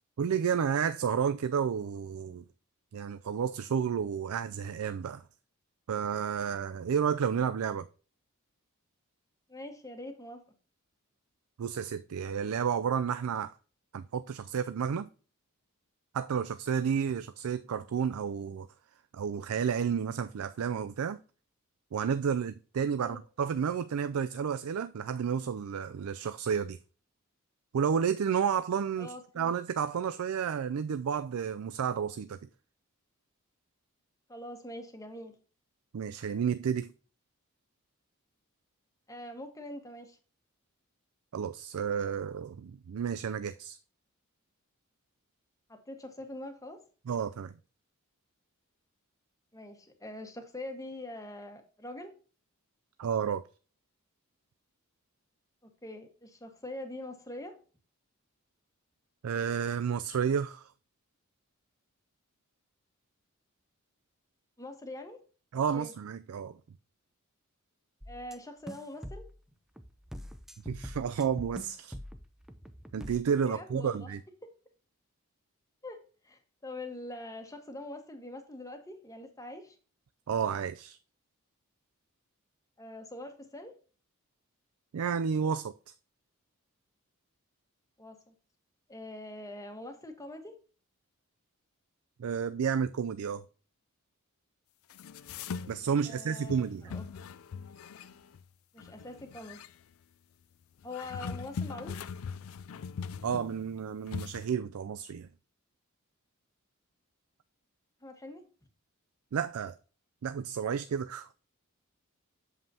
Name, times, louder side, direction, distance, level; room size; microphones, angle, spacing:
voice 1, 0.2-2.4 2.9-5.2 5.9-7.9 11.6-13.5 13.9-15.1 16.1-18.7 19.1-21.2 21.9-26.8 27.7-32.4 35.9-36.9 41.3-43.8 47.1-47.5 53.0-53.4 59.2-60.7 65.5-66.5 70.6-72.0 72.9-74.2 80.3-81.0 84.9-85.7 92.2-93.4 95.7-96.9 103.2-105.3 109.3-109.7 110.2-111.3, right 7 dB, 85° right, 0.4 m, -31 dB
voice 2, 9.5-10.4 23.0-23.2 29.0-29.5 34.3-35.3 39.1-40.2 45.7-46.8 49.5-52.1 55.8-57.5 64.6-65.2 65.7-65.9 68.1-69.2 73.4-74.1 74.4-74.5 75.8-79.8 82.8-83.7 88.0-88.3 88.9-90.5 96.1-97.0 98.7-99.6 100.8-102.0 108.0-108.4, left 1 dB, 15° left, 1.3 m, -43 dB
sound 1, 68.0-68.4 68.7-69.4 69.8-73.2, equal, ahead, 0.6 m, -44 dB
sound 2, 94.9-96.1 96.5-98.4 98.8-99.7 100.8-103.8 104.1-104.4, left 5 dB, 75° left, 0.4 m, -41 dB
7.9 x 7.4 x 2.8 m
head